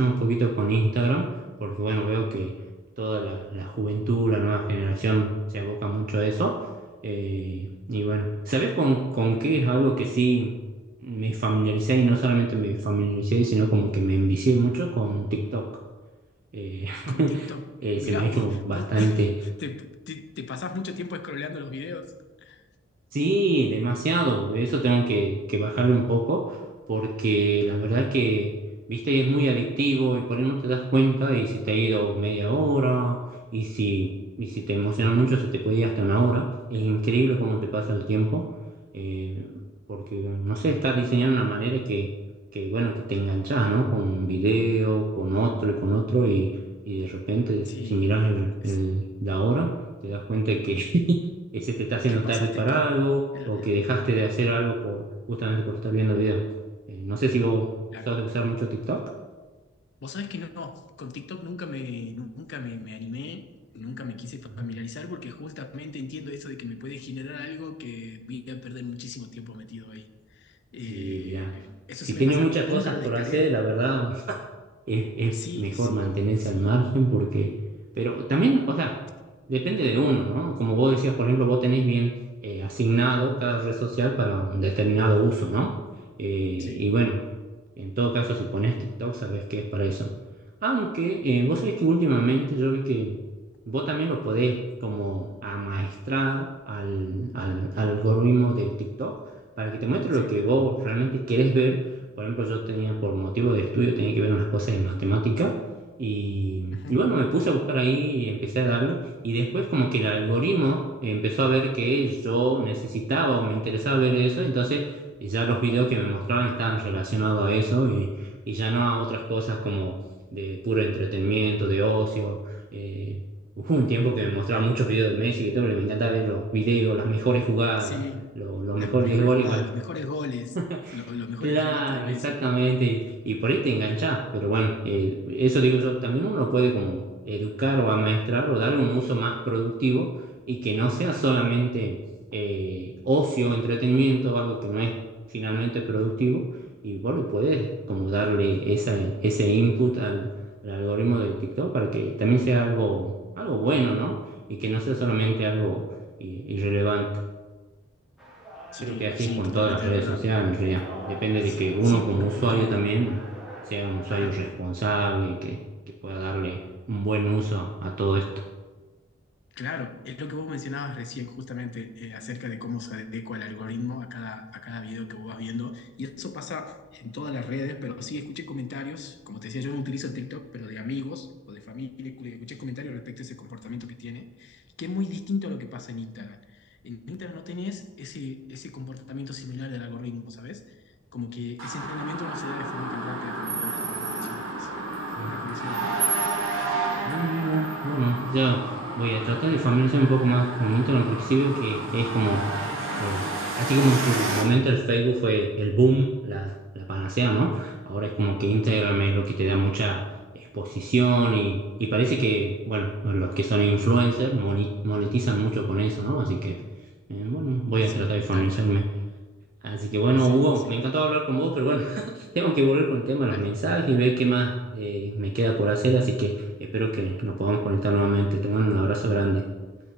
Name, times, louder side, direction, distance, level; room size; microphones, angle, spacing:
voice 1, 0.0-2.5 3.0-6.7 7.0-10.6 11.0-15.7 16.5-17.5 17.8-19.3 23.1-26.6 26.9-28.5 28.9-33.2 33.5-34.1 34.4-36.5 36.7-38.4 38.9-39.6 39.9-42.1 42.5-46.5 46.9-49.7 50.0-51.3 51.5-56.4 56.9-57.7 58.1-59.0 70.9-71.5 72.0-74.4 74.9-77.5 78.0-78.9 79.5-82.1 82.4-85.7 86.2-87.2 87.8-90.1 90.6-93.2 93.7-94.5 94.8-98.7 99.0-99.1 99.6-101.8 102.2-105.5 106.0-109.0 109.2-119.9 120.3-123.2 123.6-128.0 128.4-129.6 130.6-131.0 131.4-133.0 133.3-140.1 140.5-142.0 142.3-144.9 145.3-146.4 146.8-150.3 150.6-154.1 154.5-155.8 156.2-157.1 158.8-163.1 163.7-165.6 166.0-166.6 166.9-168.2 195.2-195.3 197.0-202.4 203.0-203.2 203.6-210.0 210.3-216.6 217.1-218.8 219.6-226.5 226.7-229.4, right 2 dB, 45° right, 0.5 m, -24 dB
voice 2, 17.1-17.6 18.0-19.2 19.6-22.1 22.4-22.6 47.7-48.2 48.6-48.8 52.1-52.8 53.3-53.7 57.9-58.1 60.0-63.4 63.7-70.1 70.4-73.4 75.3-76.0 76.4-76.8 86.6-86.9 100.1-100.5 106.7-107.0 127.8-128.3 128.8-130.6 130.9-132.4 133.0-133.2 158.7-160.2 161.5-162.8 164.1-164.4 169.6-190.6 191.1-194.7 195.2-196.0 208.6-208.9 217.9-218.6 220.2-220.8 223.3-223.5, left 4 dB, 60° left, 0.4 m, -36 dB
sound 1, 158.2-164.2, equal, ahead, 1.0 m, -42 dB
sound 2, 191.6-204.4, right 2 dB, 90° right, 1.3 m, -30 dB
8.9 x 3.4 x 4.4 m
head